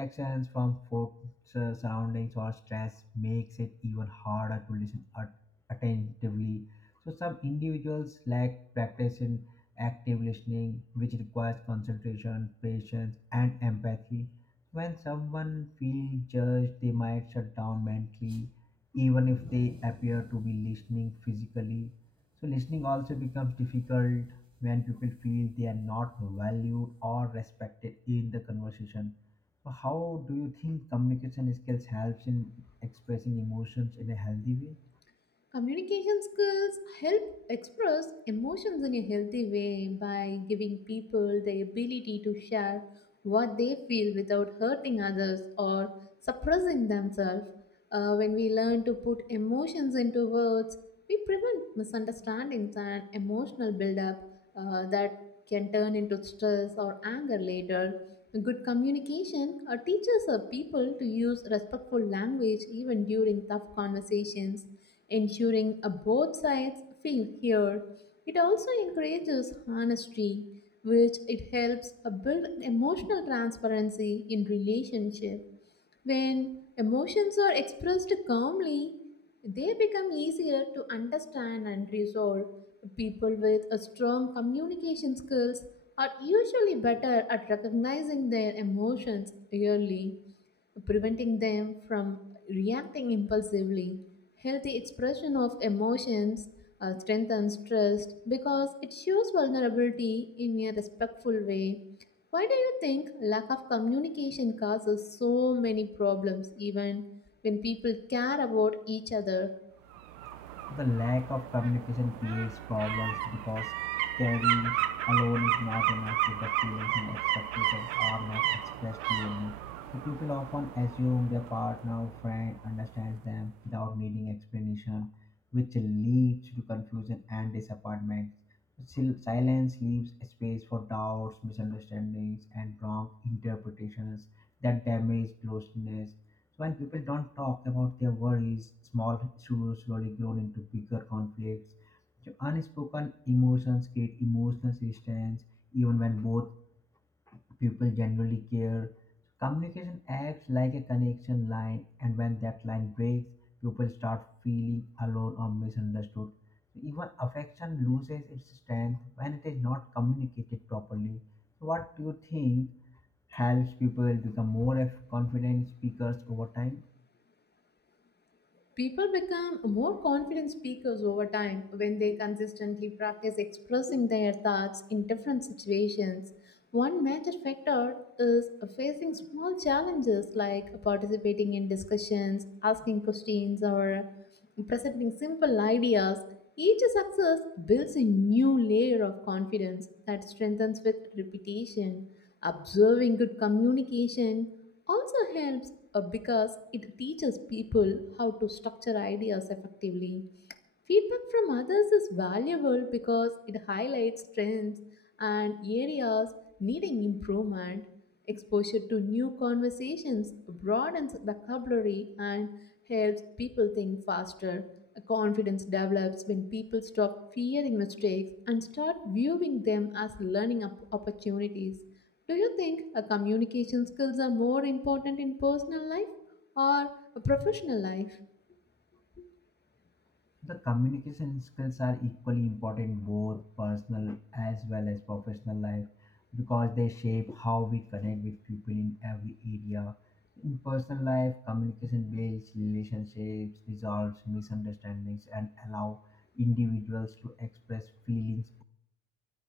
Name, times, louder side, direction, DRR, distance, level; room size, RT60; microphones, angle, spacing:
voice 1, 0.0-5.3 5.7-9.5 9.8-14.3 14.7-18.5 18.9-21.9 22.4-29.1 29.6-34.8 110.7-113.7 114.2-114.8 115.1-119.6 119.9-125.1 125.5-128.3 128.8-134.3 134.6-136.1 136.6-145.4 145.7-146.5 147.3-148.9 149.4-153.3 153.6-156.3 156.7-161.2 161.6-162.7 163.3-166.8 230.4-240.0 240.4-248.6, left 3 dB, 10° left, 14 dB, 0.4 m, -32 dB
sound 1, 18.1-18.4 19.0-27.5, right 1 dB, 10° right, 6.1 m, -56 dB
voice 2, 35.5-42.8 43.2-45.9 46.3-47.4 47.9-50.7 51.1-54.2 54.5-55.1 55.5-58.0 58.3-64.6 65.1-66.8 67.0-67.8 68.3-70.4 70.8-75.4 76.0-76.5 76.8-78.9 79.4-82.5 83.0-85.6 86.0-90.1 90.9-92.2 92.4-94.0 94.4-96.4 96.8-101.8 102.3-107.0 107.4-109.5 168.8-176.2 176.7-184.0 184.6-186.2 186.6-192.0 192.4-194.5 194.9-195.6 195.9-200.2 200.9-204.8 205.2-206.3 206.6-207.8 208.3-212.5 212.9-214.6 215.1-221.7 222.3-226.1 226.6-226.9 227.2-228.1, left 4 dB, 25° left, 10 dB, 1.8 m, -29 dB
sound 2, 109.9-122.8 123.1-123.2, right 14 dB, 85° right, 1.2 m, -33 dB
24.0 x 9.1 x 5.0 m, 0.76 s
hypercardioid pair, 65°, 39 cm